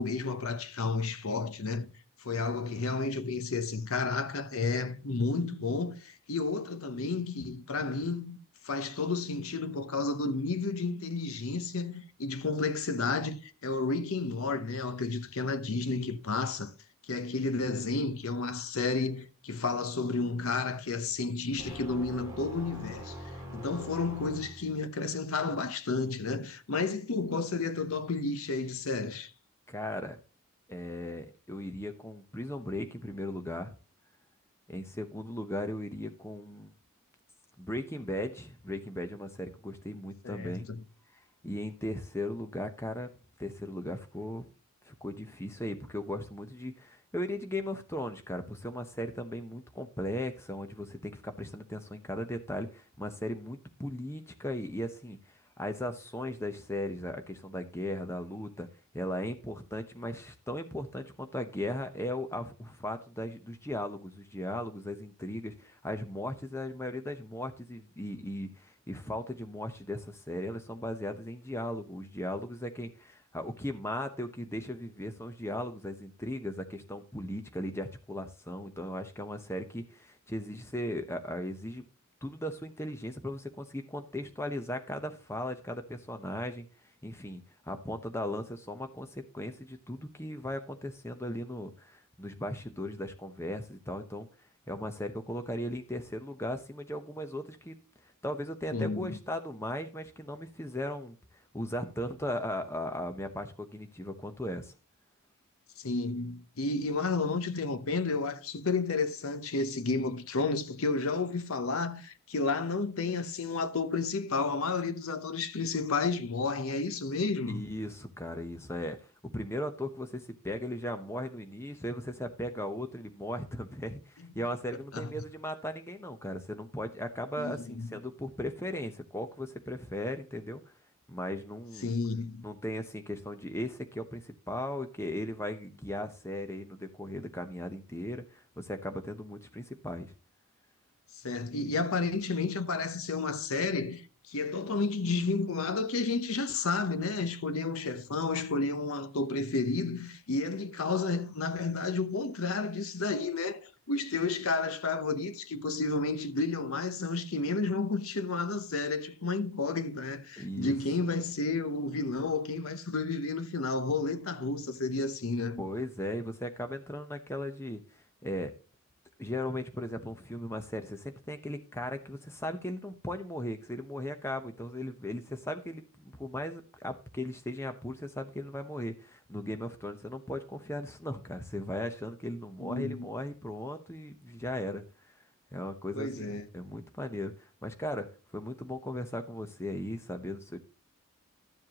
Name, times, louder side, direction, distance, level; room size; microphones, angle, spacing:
voice 1, 0.0-1.9 2.2-8.4 8.6-16.7 17.1-23.2 23.5-29.3 40.2-40.8 98.7-99.2 105.8-117.6 124.9-125.1 127.4-127.9 131.8-132.4 141.2-165.6 182.6-183.1 186.0-186.5, left 3 dB, 75° left, 0.8 m, -31 dB
sound 1, 21.6-24.8, right 1 dB, 15° right, 2.5 m, -44 dB
voice 2, 29.7-30.2 30.7-33.8 34.7-36.7 37.6-40.7 41.4-43.1 43.4-44.5 44.8-58.7 58.9-81.8 82.2-86.7 87.0-94.3 94.7-97.8 98.2-101.2 101.5-104.7 117.5-119.0 119.3-130.6 131.1-131.9 132.4-140.1 160.4-160.8 165.6-168.5 169.2-184.8 185.5-187.3 187.6-190.6, left 1 dB, 10° left, 0.8 m, -37 dB
12.5 x 7.4 x 2.9 m
head